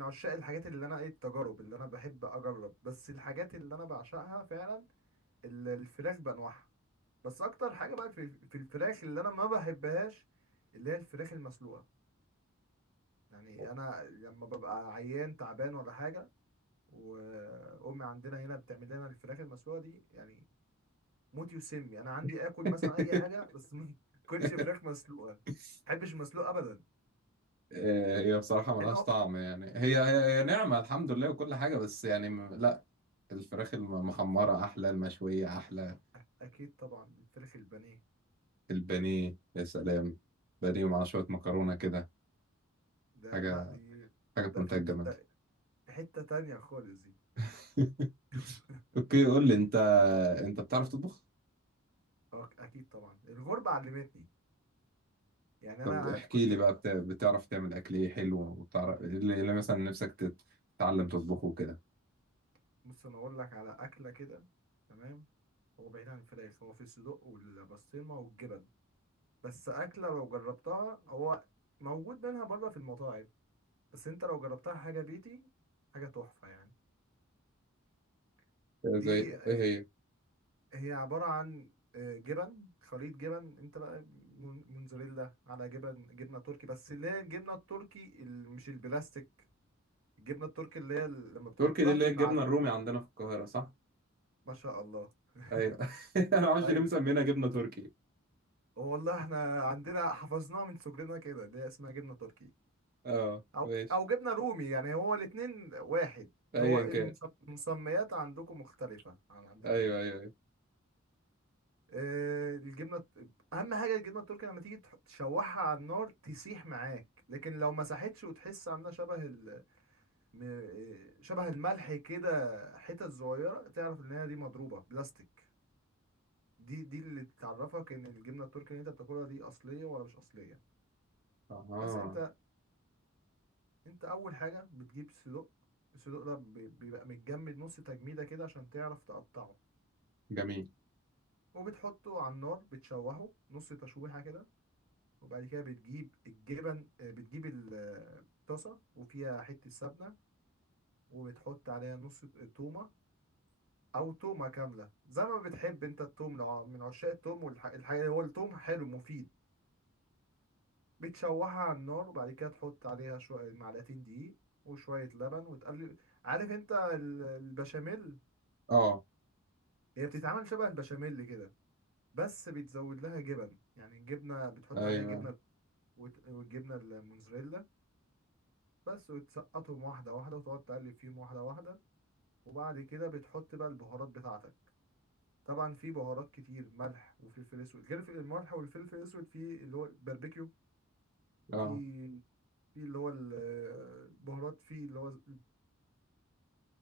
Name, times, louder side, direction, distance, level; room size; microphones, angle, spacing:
voice 1, 0.0-4.9 5.4-6.6 7.2-10.2 10.7-11.8 13.3-16.3 16.9-20.4 21.3-23.4 23.7-23.9 24.3-25.4 25.9-26.8 28.9-29.0 36.4-38.0 43.1-44.1 44.5-45.2 45.9-47.1 48.3-48.8 52.3-54.2 55.6-56.4 62.8-64.5 64.9-65.2 65.8-68.7 69.4-71.4 71.8-73.2 73.9-75.5 75.9-76.7 79.0-79.6 80.7-81.7 81.9-89.2 90.2-91.5 91.8-92.3 94.5-95.1 95.3-95.6 96.6-96.9 98.8-102.5 103.5-106.3 106.6-107.1 107.5-109.9 111.9-117.0 117.3-119.6 120.3-125.1 126.6-130.6 131.8-132.3 133.8-135.4 136.1-139.5 141.5-144.5 145.2-148.2 148.5-150.1 151.1-152.9 153.9-159.3 161.0-164.3 164.6-165.9 166.2-168.2 170.0-171.5 172.1-175.3 176.0-177.6 178.9-181.8 182.5-184.5 185.5-190.5 191.6-192.2 192.7-195.6, right 2 dB, 85° right, 1.1 m, -40 dB
voice 2, 22.6-23.2 24.4-24.5 25.5-25.7 27.7-32.8 33.3-36.0 38.7-40.1 40.6-42.0 43.3-43.7 44.4-45.1 47.4-48.6 48.9-51.1 55.8-60.3 60.8-61.7 78.8-79.8 91.6-93.7 95.5-97.9 103.0-103.8 106.5-107.1 109.6-110.3 131.5-132.2 140.3-140.7 168.7-169.0 174.7-175.3 191.5-191.8, right 2 dB, 45° right, 0.6 m, -31 dB
2.8 x 2.0 x 2.5 m
head